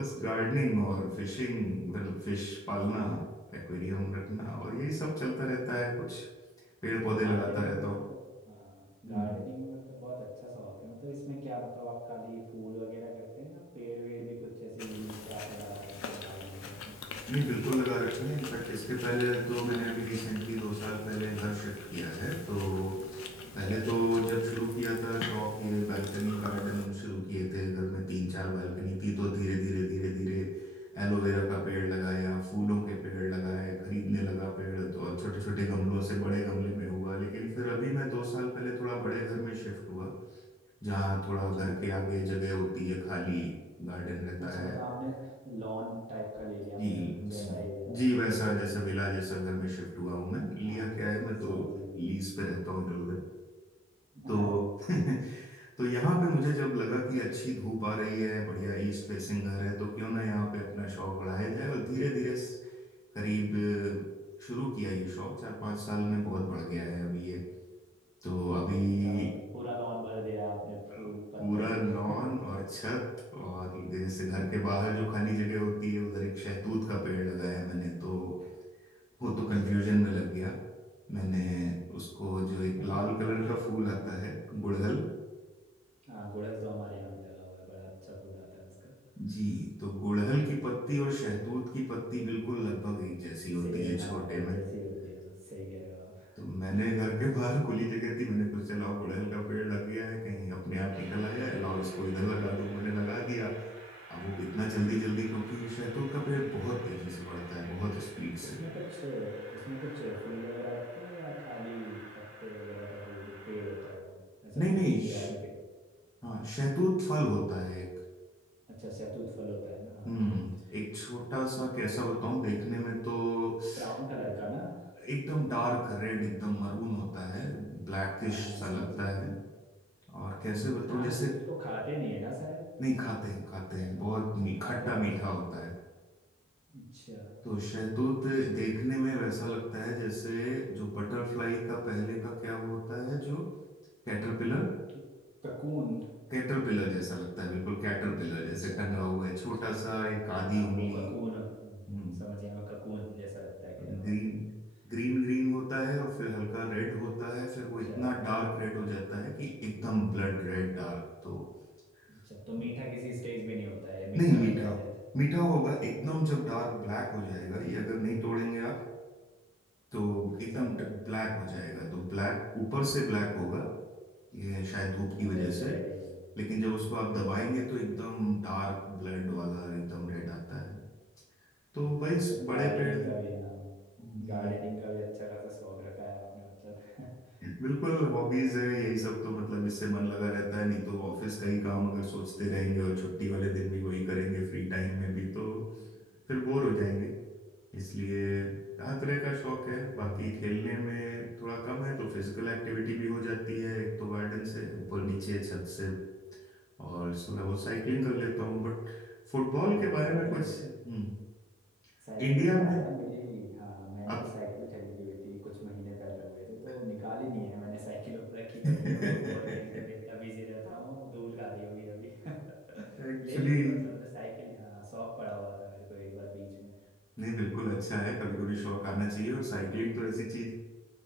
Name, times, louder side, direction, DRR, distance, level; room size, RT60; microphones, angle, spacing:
voice 1, 0.0-3.2 3.5-6.3 6.8-8.0 9.1-9.4 17.3-23.2 23.5-40.4 40.8-44.8 46.8-47.6 47.9-51.7 52.0-53.2 54.3-54.6 54.9-62.7 63.1-64.0 64.4-67.4 68.2-69.3 70.9-71.1 71.4-73.0 73.3-78.3 79.2-80.6 81.1-85.1 89.2-94.6 96.4-103.6 104.1-108.6 114.5-115.3 116.2-117.9 120.0-123.9 125.0-129.4 130.1-131.3 132.8-135.8 137.4-143.5 144.1-144.7 146.3-151.1 151.9-152.2 153.9-154.5 154.9-161.4 164.1-164.8 165.1-168.8 169.9-173.7 174.3-175.8 176.4-180.8 181.7-183.1 184.0-184.6 187.4-195.7 196.3-197.1 197.7-206.0 206.8-211.1 212.2-212.8 214.1-214.2 218.6-219.8 223.0-223.9 227.2-230.5, equal, 15° left, -5 dB, 0.6 m, -33 dB
voice 2, 7.2-8.2 8.5-17.0 23.6-23.8 41.4-41.7 44.4-46.9 47.3-48.0 49.1-49.2 50.6-51.0 51.5-52.1 54.1-54.6 68.9-69.2 69.5-72.3 78.4-78.5 79.6-79.8 82.9-83.0 83.4-83.6 86.1-88.9 93.6-96.4 96.7-96.8 108.4-114.6 115.0-115.5 118.8-120.2 123.8-124.9 128.2-129.3 130.4-132.6 133.7-133.8 134.5-135.1 136.7-137.4 145.4-146.1 148.6-148.8 149.6-149.8 150.4-154.3 157.8-158.1 162.1-164.8 170.1-170.9 175.0-176.2 176.7-177.0 181.8-183.7 184.2-187.4 209.7-210.5 212.0-222.4 222.7-226.7, right 1 dB, 30° right, -5 dB, 0.9 m, -40 dB
Chewing mastication, 14.8-26.9, left 4 dB, 80° left, 0.4 m, -44 dB
Train, 100.9-113.9, right 2 dB, 90° right, 1.1 m, -51 dB
3.7 x 2.5 x 3.4 m, 1.3 s
head